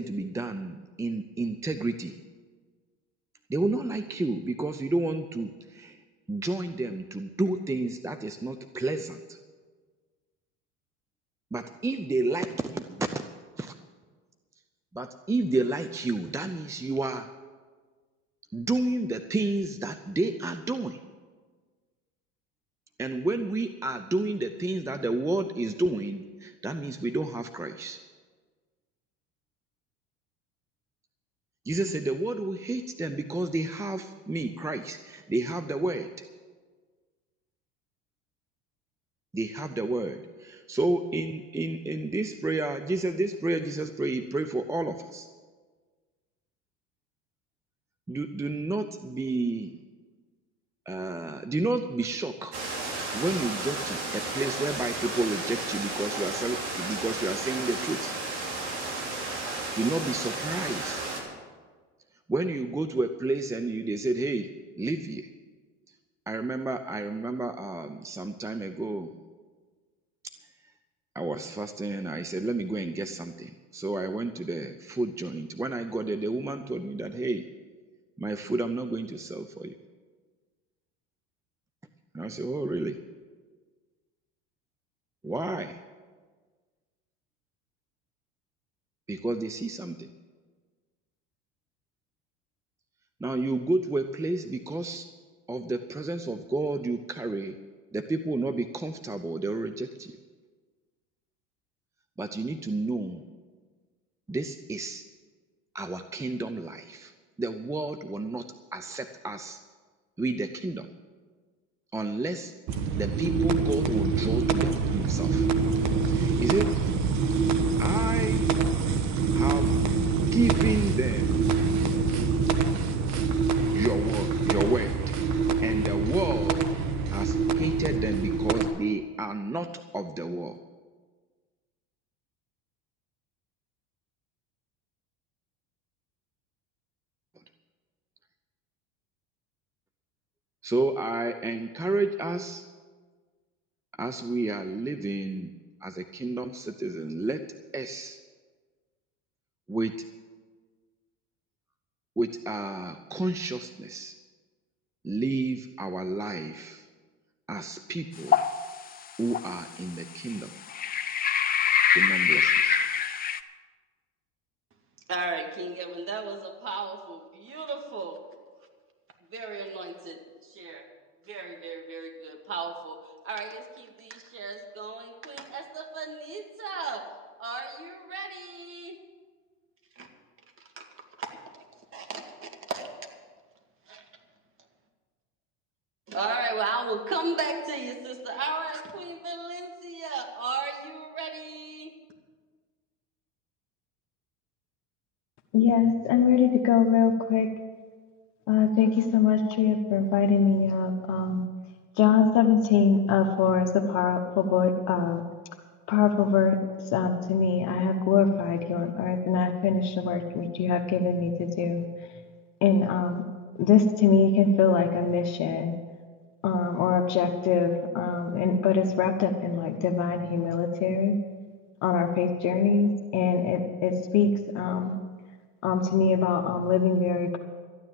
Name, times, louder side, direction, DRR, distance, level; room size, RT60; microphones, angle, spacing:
voice 1, 0.0-2.2 3.5-9.4 11.5-13.2 13.6-13.7 14.9-17.3 18.5-21.0 23.0-28.0 31.6-36.3 39.3-45.3 48.1-49.8 50.9-52.6 53.1-58.1 59.8-61.1 62.3-64.5 64.8-65.3 65.9-66.0 66.3-69.1 71.1-77.5 78.2-79.8 82.1-83.0 85.2-85.8 89.1-90.1 93.2-95.1 95.5-97.6 97.9-100.2 102.2-103.3 104.3-105.0 105.7-107.1 107.4-109.6 110.2-110.9 111.9-115.5 116.1-116.7 117.8-118.5 119.3-121.6 123.7-125.2 125.6-126.7 127.1-130.6 137.4-137.5 140.6-142.7 144.0-145.5 145.8-147.4 147.7-148.2 149.7-150.0 152.2-154.2 155.0-156.9 157.5-158.5 159.2-160.5 161.9-162.8, right 2 dB, 10° right, 9 dB, 0.5 m, -31 dB
sound 1, 52.5-61.2, right 2 dB, 85° right, 3.2 m, -33 dB
sound 2, 112.7-128.7, right 4 dB, 55° right, 1.2 m, -25 dB
sound 3, 158.3-158.6 159.3-159.4 160.7-163.4, left 7 dB, 25° left, 0.7 m, -23 dB
voice 2, 165.1-168.2 169.3-170.8 171.2-173.0 173.2-177.0 177.4-179.0 180.0-180.1 180.6-181.6 181.9-183.1 183.9-184.0 186.1-191.9, right 3 dB, 40° right, 5 dB, 2.1 m, -35 dB
voice 3, 195.5-197.5 198.5-201.4 202.0-205.2 205.9-206.6 206.9-211.9 212.6-213.2 213.6-215.8 216.4-221.2 221.8-225.0 225.6-227.4, left 6 dB, 55° left, 3 dB, 1.1 m, -23 dB
13.5 x 9.6 x 7.6 m, 1.5 s
supercardioid pair, 95°, 33 cm